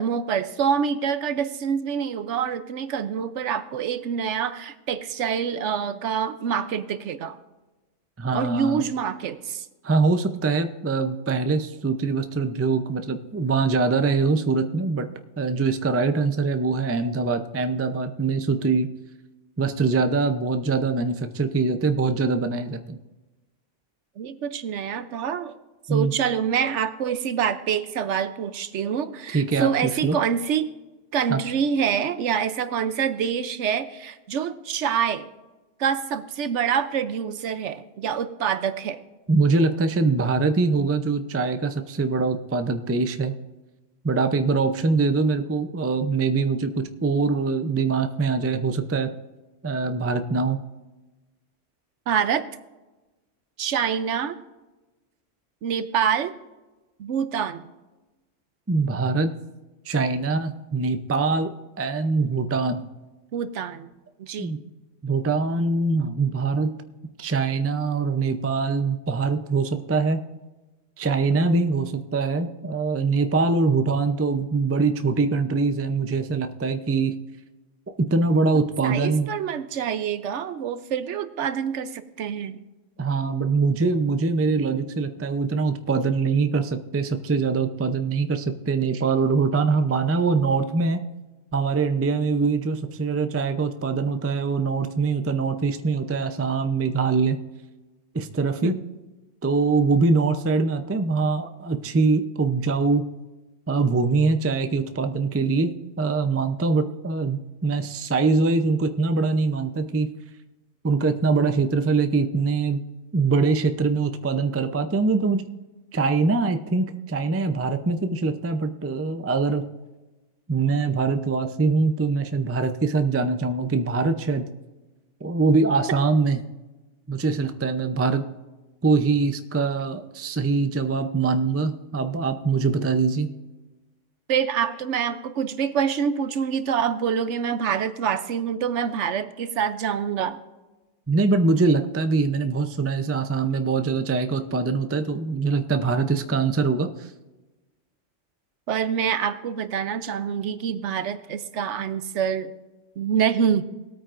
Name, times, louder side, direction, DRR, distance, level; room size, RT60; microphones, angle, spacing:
voice 1, 0.0-7.4 8.3-9.7 24.2-25.5 25.9-30.7 31.1-35.3 35.8-39.0 52.1-52.5 53.6-54.4 55.6-56.3 57.0-57.7 63.3-63.9 64.2-64.5 78.5-82.6 98.6-98.8 134.3-140.4 148.7-152.5 153.0-153.6, right 7 dB, 75° right, 13 dB, 1.0 m, -26 dB
voice 2, 8.2-8.8 9.8-15.1 15.4-18.9 19.6-23.0 25.9-26.1 29.3-30.2 31.3-31.4 39.3-43.3 44.0-49.1 49.6-50.6 58.7-59.3 59.8-61.5 61.8-62.8 64.4-64.6 65.0-66.7 67.2-70.2 71.0-77.1 78.0-79.3 83.0-91.0 91.5-97.4 98.1-98.7 99.4-103.0 103.7-105.7 106.0-110.1 110.8-112.8 113.1-115.4 115.9-119.6 120.5-124.5 125.2-126.4 127.1-128.2 128.8-133.3 141.1-147.1, right 4 dB, 20° right, 8 dB, 0.3 m, -23 dB
19.0 x 9.0 x 2.5 m, 1.1 s
omnidirectional pair, 1.3 m